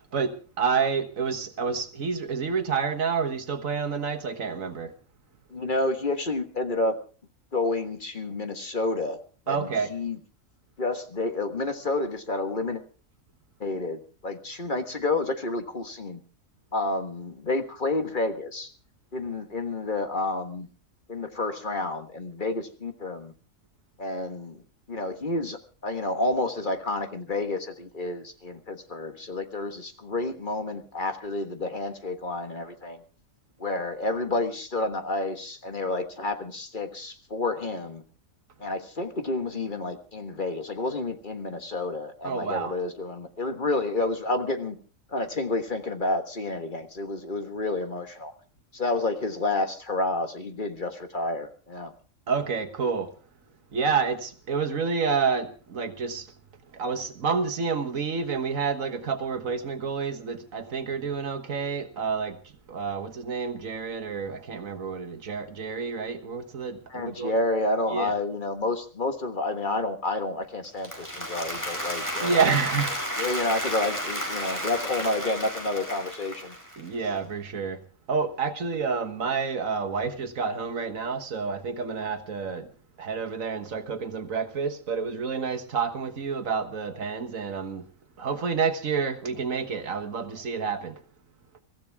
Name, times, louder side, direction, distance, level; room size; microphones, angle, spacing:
voice 1, 0.1-4.9 9.5-9.9 42.2-42.7 52.3-53.1 53.7-56.3 56.7-67.4 67.9-68.1 72.2-73.2 76.8-77.8 78.1-82.7 83.0-87.9 88.2-91.0, right 5 dB, 80° right, 1.8 m, -29 dB
voice 2, 5.5-7.0 7.5-9.2 9.5-10.2 10.8-12.8 13.6-16.2 16.7-18.7 19.1-20.7 21.1-23.3 24.0-24.6 24.9-33.0 33.6-38.0 38.6-44.8 45.1-48.3 48.7-51.9 66.9-72.4 73.2-76.6, left 2 dB, 40° left, 1.6 m, -30 dB
Applause, 70.6-76.9, equal, 15° left, 5.2 m, -32 dB
23.5 x 15.0 x 3.5 m
omnidirectional pair, 1.4 m